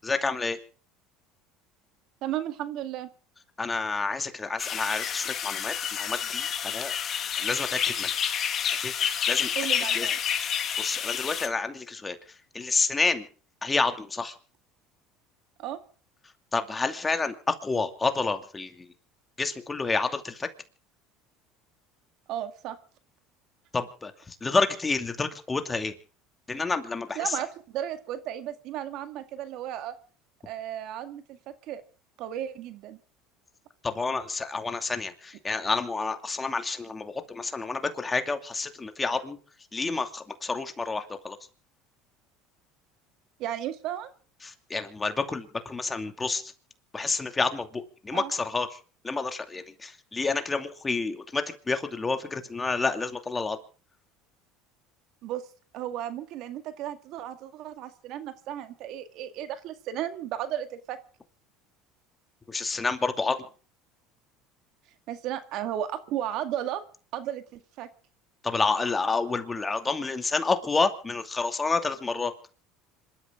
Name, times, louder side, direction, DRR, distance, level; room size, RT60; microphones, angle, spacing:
voice 1, 0.0-0.6 3.6-6.9 7.4-8.1 8.7-8.9 9.3-9.5 9.9-10.1 10.8-12.2 12.5-13.3 13.6-14.3 16.5-18.9 19.4-20.5 23.7-25.9 26.5-27.3 33.8-39.4 39.7-41.4 44.5-46.5 46.9-48.7 49.0-53.6 62.5-63.4 68.4-72.3, left 4 dB, 20° left, 7 dB, 2.5 m, -29 dB
voice 2, 2.2-3.1 9.6-10.2 15.6-15.8 22.3-22.8 27.2-29.9 30.5-31.8 32.2-33.0 43.4-44.1 48.1-48.3 55.2-55.4 55.7-61.0 65.1-66.8 67.1-67.9, right 11 dB, 60° right, 9 dB, 2.0 m, -34 dB
sound 1, 4.6-11.5, left 8 dB, 40° left, 2.2 m, -29 dB
26.5 x 13.0 x 3.8 m, 0.39 s
supercardioid pair, 100°, 0 cm